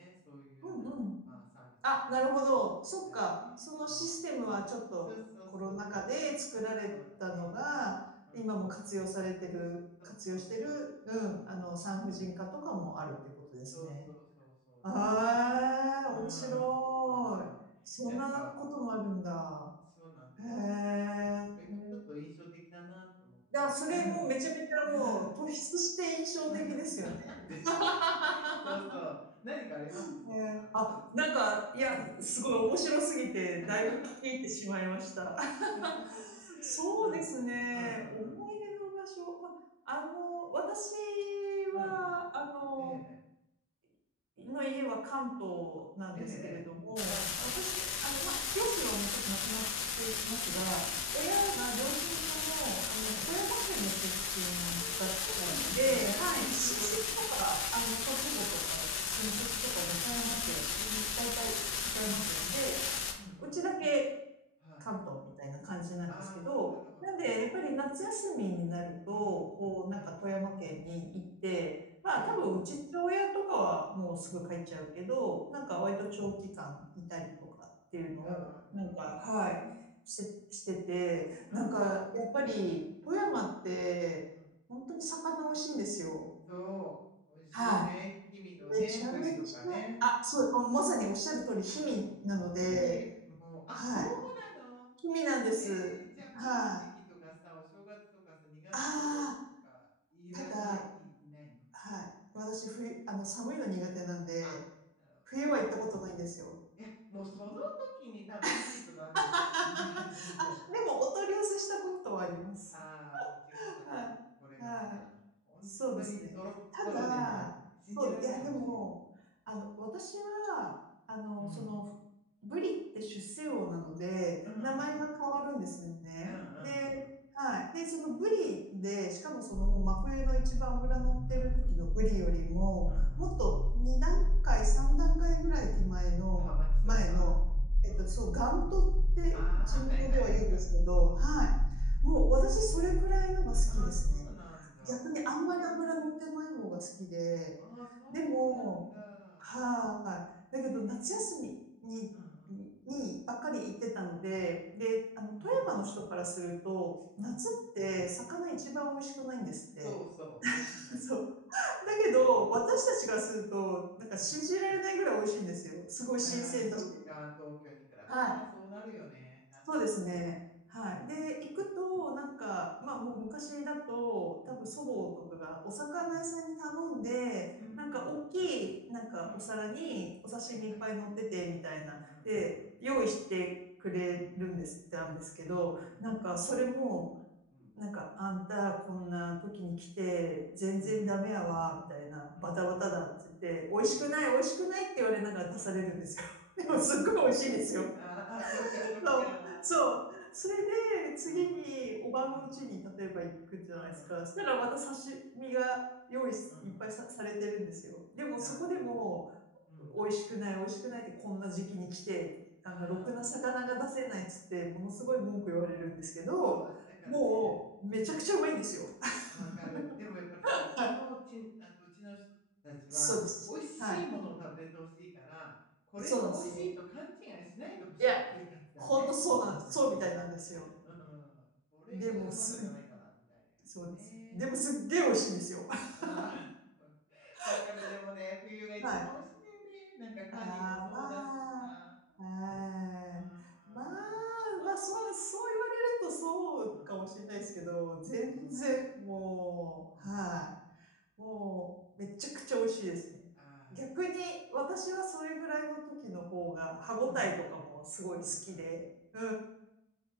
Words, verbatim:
うんうん。あ、なるほど。そっか。そのシステムはちょっとコロナ禍で作られたのが、今も活用されてる活用してる、うん、あの、産婦人科とかもあるってことですね。ああ、面白い。そんなこともあるんだ。へえ。だ、それもめちゃめちゃもう突出して印象的ですよね。へえ、あ、なんか、いや、すごい面白すぎて、だいぶ聞き入ってしまいました。そうですね、思い出の場所、ま、あの、私は、あのの家は関東なんですけれども、私、あの、ま、両親はもうちょっと亡くなっていますが、親が両親とも、あの、富山県の出身だったので、はい、親戚とか、あの、祖父母とか親戚とかで富山県に大体いらいますので、うちだけ関東みたいな感じなんですけど、なんでやっぱり夏休みになると、こう、なんか富山県に行って、まあ、多分うち父親とかはもうすぐ帰っちゃうけど、なんか割と長期間いたりとかっていうのを、なんか、はい、してしてて、なんかやっぱり富山ってほんとに魚美味しいんですよ。はい。めちゃめちゃあ、そう、もうまさにおっしゃる通り氷見なので、はい。氷見なんです。はい。ああ。ただはい、私冬あの、寒いの苦手なんあ、で、冬は行ったことないんですよ。あ、でもお取り寄せしたことはあります。はい。はい。そうですね。ただ、そうでいやでも、あの、私は、あの、その、ふブリって出世魚なので、名前が変わるんですね。ではい。で、そのブリで、しかもそのもう真冬の一番脂乗ってる時のブリよりも、もっとにだんかいさんだんかいぐらい手前のハマチとか？前の、えっと、そう、ガントって地ああ、はい元では言うんではいはい。すけど、はい。もう私それぐらいのが好きああ、ですね。そうなんだ。逆にあんまり脂乗ってない方が好きで、ああ、でもそうなんだ。はい。だけど夏休みにうんうん。ににばっかり行ってたので、で、あの、富山の人からすると、夏っうん。て魚一番美味しくないんですって。そうそう、美味しくない。そう。だけど、私たちからすると、なんか信じられないぐらい美味しいんですよ。すごい新ああ、鮮だし。そっか、東京に比べたはい。らそうなるよね。確そうでかに。すね。はい。で、行くと、なんか、ま、もう昔だと、多分祖母とかがお魚屋さんに頼んで、うん。なんかおっきい、なんかおうん。皿にお刺身いっはいはい。ぱい乗っててみたいな、うんうんうで、ん。用意してくれるんですたんですけど、うん。なんかそれも、うん。なんか「あんたこんな時に来て全うん。然ダメやわ」みたいな、「バタバタだ」っつって、「美味しくない、美味しくない」って言われながら出されるんですよ。でもすっごい美味しいんですよ。ああ、そっかそっそう、か。そう。それで、次うん。におばの家に例えば行くじゃないすか。うんうん。したらまた刺身が用意すいっうん。ぱいさされてるんですよ。でもそこなるほど。でも、うん。美味しくない、美味しくないってこんな時期に来てって、あの、ろくなああ。魚が出せないっつって、ものすごい文句言われるんですけど、そう、だからねもうめちゃくちゃうまいんですよ。分かる。でもやっぱりそはい。このちんあ土地の人たちは、そうです。美味はい。しいものを食べて欲しいから、これが美味しそうなんすよ。いと勘違いしないで欲いや、しいっていう感じだね。ほんとそうなんそうみたいなんですよ。うん。これでも、がうますぎじゃないからみたいな感じだそうです。でね。もすっげえ美味しいんですよ。ああ、わ分かる。でもね、冬が一はい。番美味しいんだよね。なんかカニもああ、そうだしまあ、さ。はうーい。まん。あ、ま、そうそう言われるとそううん。かもしんないすけど、全然もう、うん。はい。もうめっちゃくちゃ美味しいですね。ああ、そ逆に私はそれぐらいの時の方が歯応うん。えとかもすごい好うんうん。きで、うん。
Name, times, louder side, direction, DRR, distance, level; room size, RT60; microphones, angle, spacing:
voice 1, 0.0-0.9 1.2-1.7 3.1-4.1 5.1-5.7 6.9-7.0 7.3-7.5 8.3-8.7 10.0-10.7 11.3-11.7 13.7-14.9 16.1-16.7 17.1-17.5 18.1-18.5 20.0-20.3 21.6-21.7 22.1-23.4 23.9-24.2 24.8-25.3 26.5-27.6 28.3-30.9 31.9-32.0 33.7-34.1 35.2-35.3 35.7-36.0 36.5-37.2 37.7-38.3 41.7-42.1 42.8-43.1 46.1-46.6 47.1-47.7 50.5-51.0 53.0-53.4 54.6-57.2 59.1-59.6 60.2-60.6 62.0-62.4 63.2-63.6 64.6-64.8 66.1-67.2 69.1-69.4 69.9-70.2 72.1-72.4 74.2-74.4 75.6-75.8 78.2-79.8 81.5-81.9 84.3-84.4 86.5-86.9 87.3-90.0 91.7-92.0 92.6-93.0 93.4-94.9 95.6-96.7 97.1-98.0 98.2-99.2 99.6-99.9 100.1-101.7 104.4-104.6 105.0-105.2 105.7-105.9 106.8-109.3 109.6-110.5 112.7-113.2 113.5-114.1 114.4-115.1 115.5-115.7 116.0-116.5 116.8-117.4 117.8-118.8 121.4-121.8 124.4-125.0 126.2-127.0 131.3-131.5 132.9-133.3 136.3-136.7 137.0-137.3 137.9-138.1 139.3-140.6 140.9-141.2 143.7-145.1 145.4-146.2 147.6-149.5 150.7-151.2 152.1-152.6 155.4-155.6 157.2-157.4 158.5-158.7 159.8-160.6 160.9-161.1 164.1-164.4 166.2-169.6 170.9-171.2 174.4-174.8 176.0-176.2 177.6-178.2 179.2-179.6 180.4-180.8 181.9-182.4 184.1-184.3 185.4-185.6 187.5-187.7 190.7-191.1 192.3-192.7 195.5-195.8 196.6-196.8 197.9-199.6 201.3-201.6 202.2-202.6 203.7-204.1 206.5-206.9 208.3-208.9 209.7-210.0 212.6-213.3 215.0-215.1 216.4-216.7 217.0-217.5 219.3-222.2 222.6-223.2 223.5-225.5 225.9-228.0 228.3-229.1 229.4-229.5 230.5-233.4 233.9-234.4 236.0-236.4 236.8-241.2 241.6-242.0 243.1-244.3 246.7-247.0 248.2-248.5 250.0-250.4 253.3-253.8 257.0-257.2 258.2-258.6, equal, 30° left, -8 dB, 0.7 m, -48 dB
voice 2, 0.6-1.1 1.8-5.1 5.5-6.9 7.2-8.0 8.3-13.2 13.5-14.0 14.8-17.5 17.9-19.7 20.4-21.9 23.5-27.3 27.6-28.8 29.9-39.5 39.9-43.0 44.4-47.1 47.8-49.6 50.0-50.8 51.1-55.1 55.4-57.1 57.3-59.3 59.7-61.6 61.9-62.8 63.4-64.1 64.8-66.1 66.5-66.7 67.0-71.7 72.0-77.3 77.6-77.7 77.9-78.5 78.7-79.6 80.1-80.3 80.5-84.2 84.7-86.3 87.5-87.9 88.6-89.3 89.6-93.0 93.8-94.1 95.0-95.9 96.3-96.8 98.7-99.4 100.3-100.8 101.7-102.1 102.3-104.6 105.3-106.5 108.4-108.7 109.1-112.6 113.1-114.2 114.6-115.0 115.8-116.3 116.7-117.5 118.0-118.9 119.5-120.7 121.1-121.8 122.4-127.0 127.3-132.9 133.2-136.5 136.8-137.3 137.8-138.9 139.2-139.4 139.7-141.5 141.8-144.3 144.9-147.5 148.1-148.8 149.4-150.2 150.5-151.5 151.8-152.1 152.5-156.9 157.2-159.9 160.4-161.2 161.5-167.0 168.1-168.3 169.7-170.4 170.7-177.5 177.8-182.5 182.8-183.5 183.8-187.1 187.8-193.1 193.4-197.9 198.4-205.8 206.1-209.2 209.8-212.3 212.6-214.2 214.5-216.5 217.1-217.6 217.8-219.4 220.4-220.9 222.9-223.3 223.8-224.0 226.1-226.6 228.0-228.2 228.8-230.7 231.9-232.7 233.7-234.0 234.3-236.1 237.3-237.9 238.8-239.0 240.3-241.7 242.2-250.5 251.2-251.7 252.0-253.3 253.7-258.9 259.1-259.3, right 2 dB, 60° right, 1 dB, 0.6 m, -35 dB
sound 1, 47.0-63.1, left 6 dB, 60° left, 0.4 m, -35 dB
sound 2, 129.5-144.1, equal, 90° left, 1.1 m, -28 dB
3.2 x 2.7 x 2.6 m, 0.78 s
head